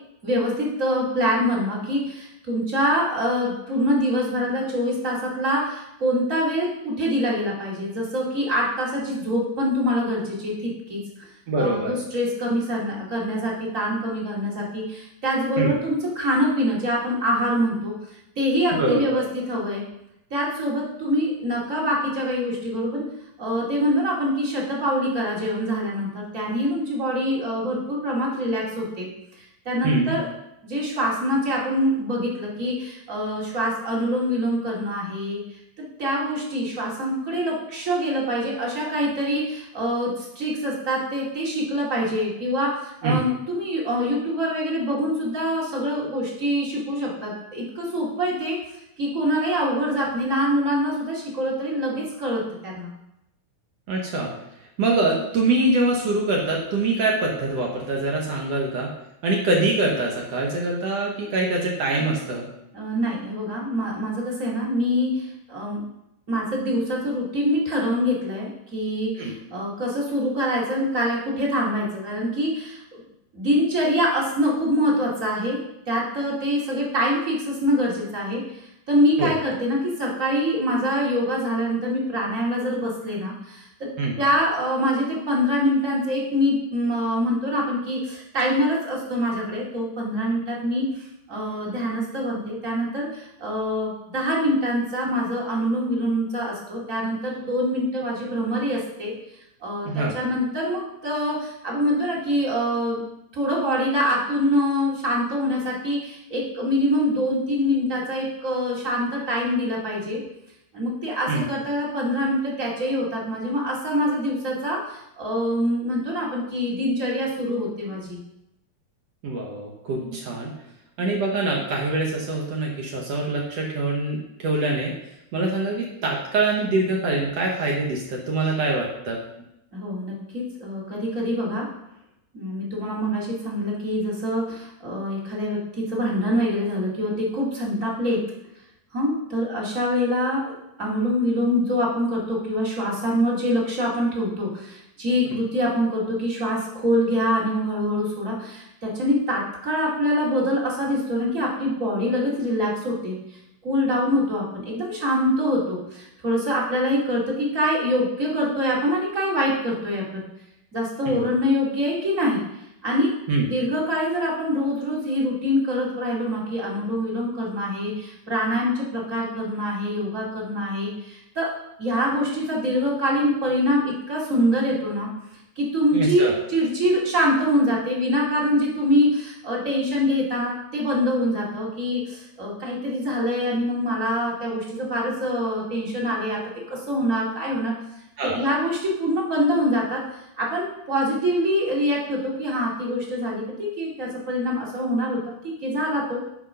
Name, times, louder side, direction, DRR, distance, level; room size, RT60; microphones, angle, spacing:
voice 1, 0.2-11.0 11.5-17.9 18.4-19.8 20.3-23.1 23.4-29.1 29.6-30.3 30.6-35.4 35.8-48.6 49.0-52.9 62.7-65.8 66.3-73.0 73.3-83.9 84.2-99.1 99.6-103.0 103.3-110.2 110.7-118.2 129.7-131.7 132.3-138.2 138.9-153.2 153.6-160.2 160.7-162.4 162.8-163.1 163.4-171.5 171.8-175.1 175.6-187.8 188.3-190.0 190.4-196.2, equal, 25° right, -4 dB, 1.9 m, -25 dB
voice 2, 11.5-11.9 15.6-15.7 18.7-19.2 29.8-30.2 43.0-43.2 53.9-54.3 54.8-58.9 59.2-62.4 69.2-69.3 79.2-79.4 84.0-84.2 99.8-100.1 111.3-111.4 119.2-120.5 121.0-124.9 125.3-129.2 161.1-161.2 163.3-163.5 175.9-176.3 188.2-188.4, right 2 dB, 90° right, -1 dB, 1.4 m, -24 dB
12.0 x 5.1 x 5.6 m, 0.84 s
omnidirectional pair, 4.9 m